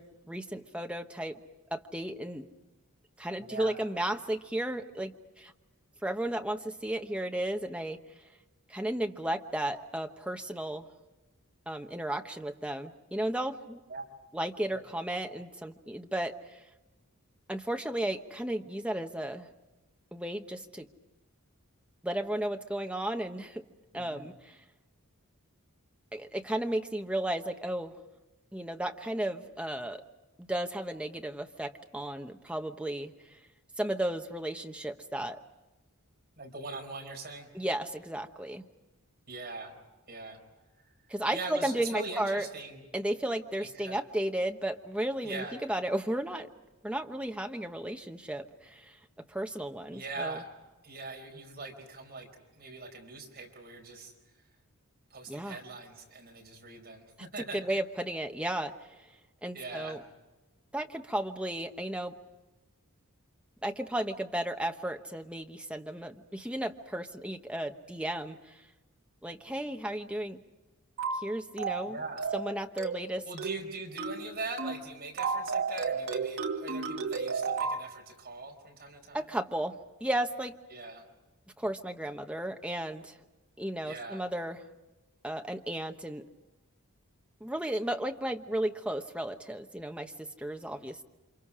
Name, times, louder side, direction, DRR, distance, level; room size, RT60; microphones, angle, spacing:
voice 1, 0.0-1.4 1.7-2.5 3.2-5.5 6.0-8.0 8.7-10.9 11.7-13.8 14.3-16.7 17.5-19.5 20.1-20.9 22.0-23.6 23.9-24.5 26.1-28.0 28.5-30.0 30.4-33.4 33.8-35.4 37.5-38.6 41.1-42.5 42.9-46.5 46.8-49.0 49.3-50.4 55.3-55.6 57.5-58.7 59.4-60.0 60.7-62.1 63.6-68.6 69.2-70.4 71.1-72.0 72.3-73.3 79.1-80.5 81.6-83.2 83.6-84.6 85.2-86.2 87.4-91.0, right 1 dB, 5° right, 4 dB, 1.1 m, -34 dB
voice 2, 3.4-3.8 13.9-14.0 14.7-14.8 23.9-24.3 36.4-37.5 39.3-39.8 40.1-40.4 41.3-42.8 43.6-44.0 45.2-45.6 49.9-50.6 50.8-52.3 52.6-54.1 55.1-57.8 59.5-60.0 71.8-72.3 73.2-79.2 80.7-81.1 83.8-84.2, right 3 dB, 45° right, 1 dB, 4.7 m, -42 dB
sound 1, 71.0-71.2 71.6-71.9 72.2-72.5 72.8-73.1 73.4-73.7 74.0-74.2 74.6-74.8 75.2-77.8, right 5 dB, 60° right, 2.2 m, -32 dB
29.5 x 26.5 x 5.0 m, 1.1 s
head